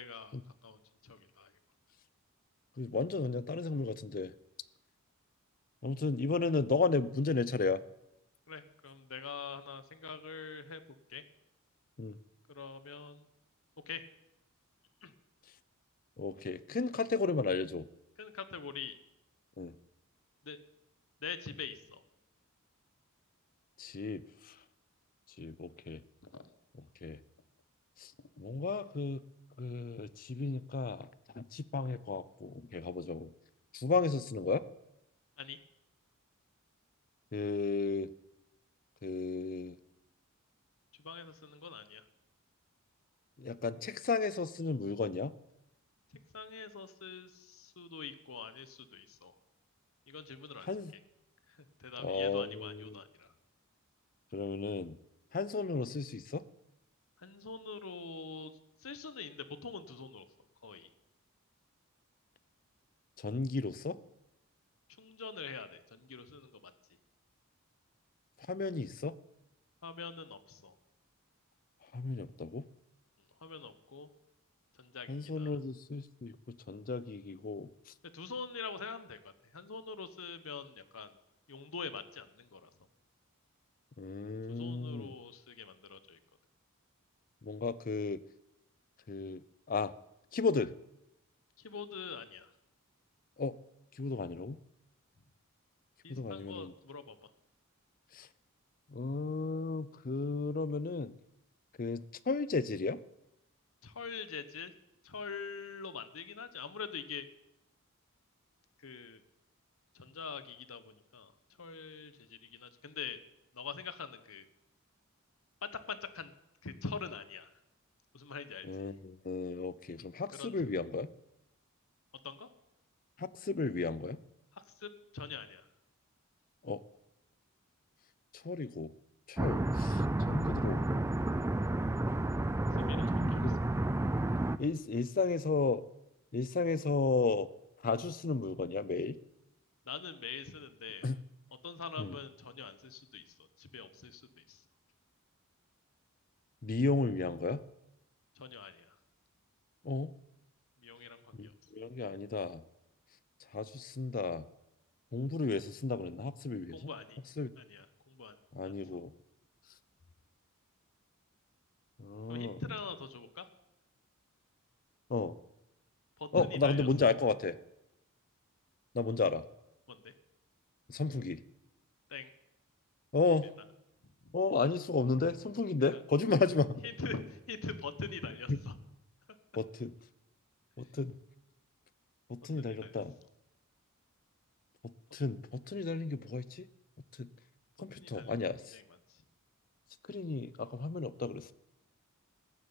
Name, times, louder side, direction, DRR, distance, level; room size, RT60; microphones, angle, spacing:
voice 1, 0.0-1.5 8.5-10.8 11.1-11.2 12.5-13.3 13.9-14.0 15.0-15.1 18.2-19.0 20.4-20.6 21.2-22.0 26.3-26.5 35.4-35.6 41.0-42.0 46.3-49.4 50.1-50.7 51.5-53.3 57.2-60.3 60.6-60.9 65.0-66.7 69.8-70.7 73.4-74.1 74.8-75.6 78.1-81.1 81.5-82.7 84.5-86.2 91.6-92.5 96.0-97.2 103.8-104.7 105.0-107.3 108.8-109.2 109.9-111.3 111.6-113.2 113.5-114.4 115.6-116.3 116.6-117.5 118.1-118.9 120.4-120.7 122.2-122.5 124.5-125.6 132.8-133.6 139.9-141.1 141.6-144.6 148.4-148.9 150.8-151.7 156.7-157.2 157.6-159.0 162.3-163.5 166.2-167.1 169.9-170.1 172.1-172.3 174.2-174.3 175.1-175.2 175.9-176.0 176.8-178.8 182.5-183.0 188.0-189.2, left 5 dB, 70° left, 13 dB, 1.1 m, -44 dB
voice 2, 2.8-4.3 5.8-7.8 12.0-12.2 16.2-17.8 19.6-19.7 23.8-24.2 25.4-26.0 27.0-27.2 28.0-28.1 28.4-29.2 29.6-31.1 31.3-33.3 33.7-34.6 37.3-38.1 39.0-39.8 43.4-45.3 50.7-50.9 52.0-53.0 54.3-55.0 55.3-56.4 63.2-64.0 68.5-69.1 71.9-72.6 75.1-77.7 84.0-85.1 87.4-88.2 89.1-89.4 89.7-89.9 90.3-90.7 93.4-93.5 94.0-94.6 96.1-96.7 98.1-98.3 98.9-101.1 101.8-103.0 118.6-121.1 123.2-124.2 126.6-126.8 128.4-128.9 129.3-130.0 130.3-131.0 132.7-133.6 134.6-135.8 136.3-137.5 137.8-139.2 141.0-141.2 142.0-142.2 146.6-147.6 149.8-150.1 151.4-152.6 153.5-154.5 155.1-156.8 157.4-157.5 158.5-159.1 162.0-162.6 165.1-165.4 166.3-167.6 168.9-169.4 170.9-171.4 173.1-173.5 174.3-176.8 178.5-178.6 179.6-179.9 180.8-181.1 182.3-183.1 185.1-186.6 187.2-187.3 187.8-188.7 190.1-191.5, left 4 dB, 40° left, 18 dB, 0.5 m, -33 dB
sound 1, 129.4-134.6, right 1 dB, 10° right, 0.4 m, -31 dB
14.5 x 7.9 x 8.8 m, 0.88 s
head